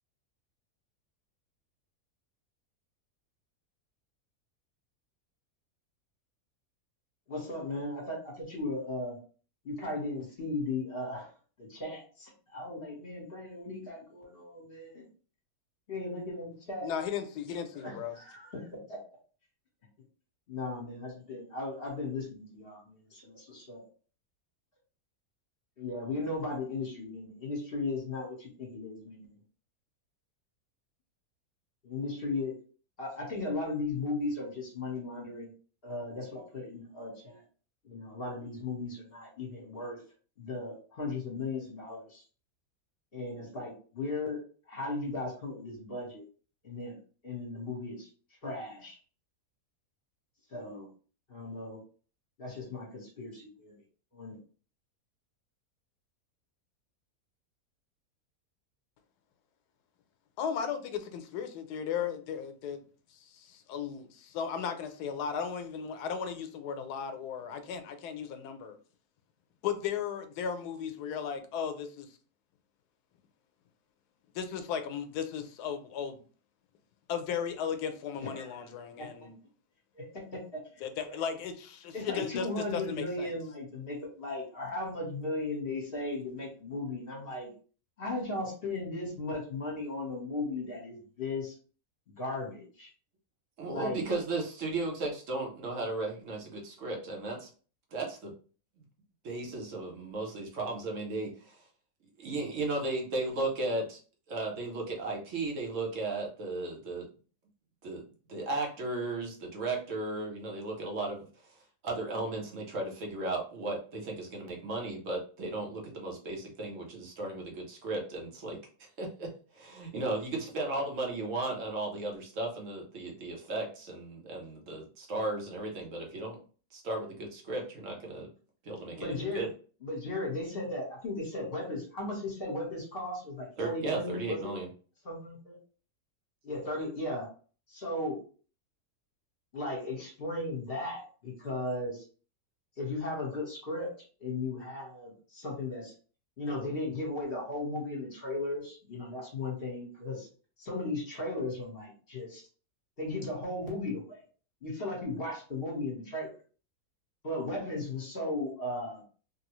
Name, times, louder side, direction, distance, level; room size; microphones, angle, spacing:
voice 1, 7.3-9.2 9.6-11.3 11.6-15.1 15.9-16.9 17.8-19.0 20.5-23.9 25.8-29.3 31.8-32.5 33.0-35.5 35.8-37.4 37.8-40.0 40.4-42.2 43.1-44.4 44.7-46.2 46.6-47.0 47.2-48.1 48.4-49.0 50.5-50.9 51.3-51.8 52.4-53.7 54.1-54.4 78.2-78.6 79.0-79.1 79.9-80.6 81.1-81.2 81.9-87.5 88.0-91.5 92.2-92.9 93.7-94.0 128.9-129.4 129.8-134.6 135.0-135.6 136.4-137.3 137.7-138.2 139.5-142.0 142.8-143.9 144.2-145.9 146.4-150.3 150.6-152.4 153.0-154.2 154.6-156.3 157.2-159.0, left 2 dB, 40° left, 1.3 m, -36 dB
voice 2, 16.8-18.2 60.4-62.8 63.1-68.8 69.6-72.1 74.3-76.2 77.1-79.4 80.8-83.3, left 7 dB, 90° left, 1.1 m, -36 dB
voice 3, 93.6-97.5 97.9-98.3 99.2-101.6 102.2-104.0 104.3-107.1 107.8-108.0 108.3-111.6 111.8-118.6 119.0-126.4 126.7-128.3 128.6-129.5 133.6-134.7, right 2 dB, 60° right, 1.2 m, -35 dB
3.3 x 2.3 x 3.0 m
omnidirectional pair, 1.6 m